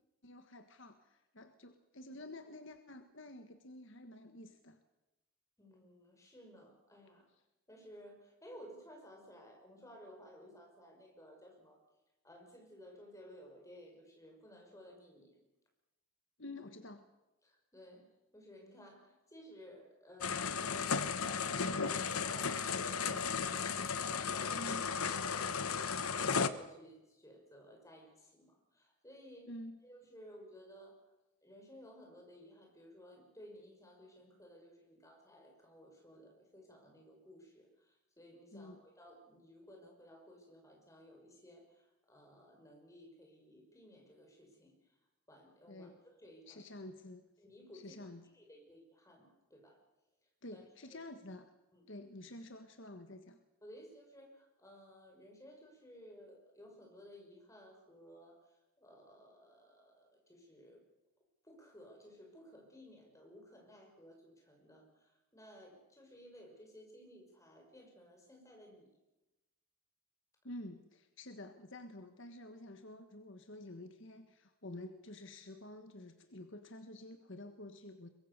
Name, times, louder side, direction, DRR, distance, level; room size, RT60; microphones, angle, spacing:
voice 1, 0.2-4.8 16.4-17.1 24.5-24.9 29.4-29.8 38.5-38.8 45.7-46.0 46.5-47.2 47.7-48.2 50.4-51.5 51.9-53.4 70.4-78.1, left 1 dB, 55° left, 8 dB, 1.5 m, -50 dB
voice 2, 5.6-7.3 7.7-11.8 12.2-15.3 17.4-18.0 18.3-21.2 21.5-23.7 24.1-24.7 25.7-29.5 29.8-31.0 31.4-41.8 42.1-44.7 45.3-45.9 46.2-46.6 47.4-49.8 50.5-50.6 50.9-51.0 51.7-51.9 53.6-58.4 58.8-60.8 61.4-68.9, equal, 15° left, 2 dB, 5.7 m, -57 dB
sound 1, 20.2-26.5, left 5 dB, 80° left, 1.2 m, -35 dB
sound 2, 20.9-23.0, left 1 dB, 5° right, 3.9 m, -56 dB
23.5 x 22.0 x 6.8 m, 0.98 s
head